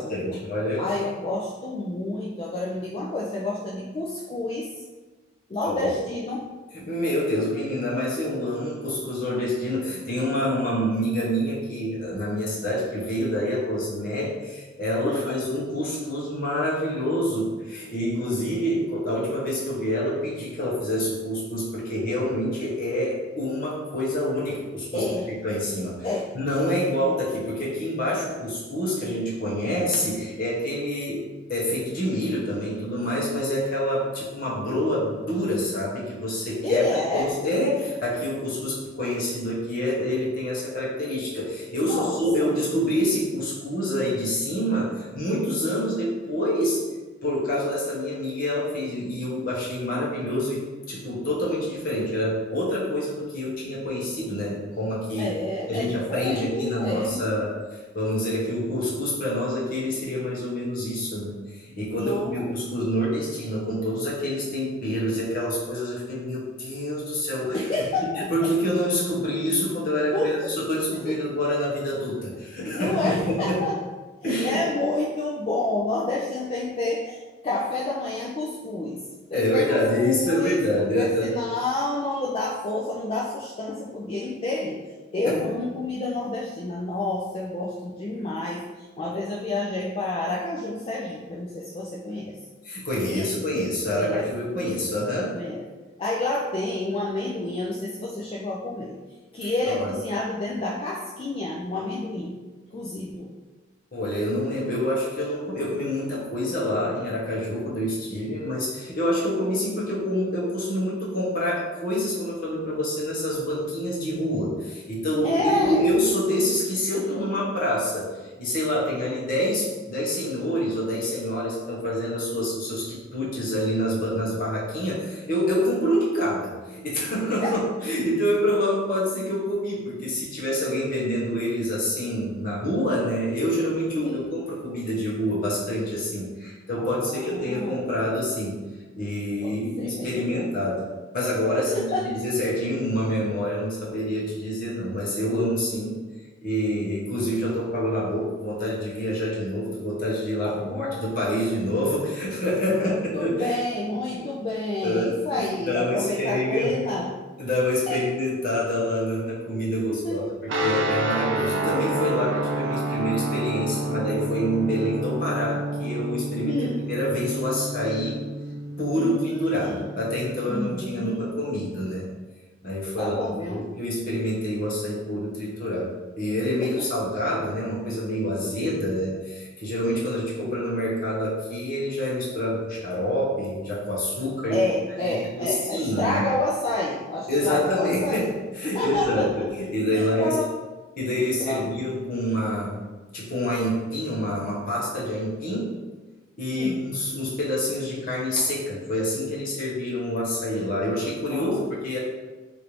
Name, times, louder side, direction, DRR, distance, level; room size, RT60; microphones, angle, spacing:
voice 1, 0.0-0.9 5.6-6.0 6.7-26.1 26.3-31.2 31.5-46.8 47.2-55.3 55.7-57.5 57.9-67.7 68.1-73.7 74.2-74.7 79.3-81.4 85.2-85.4 92.6-95.4 99.4-99.9 103.9-138.6 138.9-140.8 141.1-146.0 146.4-153.6 154.1-154.2 154.8-156.8 157.4-168.2 168.8-172.1 172.6-175.9 176.2-186.3 187.3-190.4 191.0-192.8 193.1-195.7 196.4-202.0, equal, 45° left, -5 dB, 0.9 m, -27 dB
voice 2, 0.8-4.7 5.5-6.5 15.0-15.4 24.9-25.3 26.0-26.3 36.6-37.3 41.8-42.5 55.2-57.2 62.0-62.5 62.8-62.9 67.5-68.3 70.1-70.4 71.0-71.2 72.6-73.8 74.2-79.0 79.3-80.6 80.9-84.8 85.1-88.6 89.0-92.3 93.1-93.3 93.9-94.2 95.3-95.6 96.0-99.0 99.3-102.3 102.7-103.3 115.2-115.8 127.4-127.5 134.0-134.3 136.8-137.8 139.4-140.5 141.7-142.1 150.4-151.1 152.6-157.1 157.9-158.0 159.9-160.2 166.5-166.8 169.0-169.8 170.4-171.2 173.0-173.7 176.6-176.9 184.5-188.3 188.6-189.3 189.6-190.5 191.4-191.7 196.5-196.8 201.3-201.7, left 2 dB, 30° left, -4 dB, 0.3 m, -29 dB
sound 1, 160.5-170.8, right 2 dB, 65° right, 0.5 m, -29 dB
3.1 x 2.6 x 3.0 m, 1.2 s
head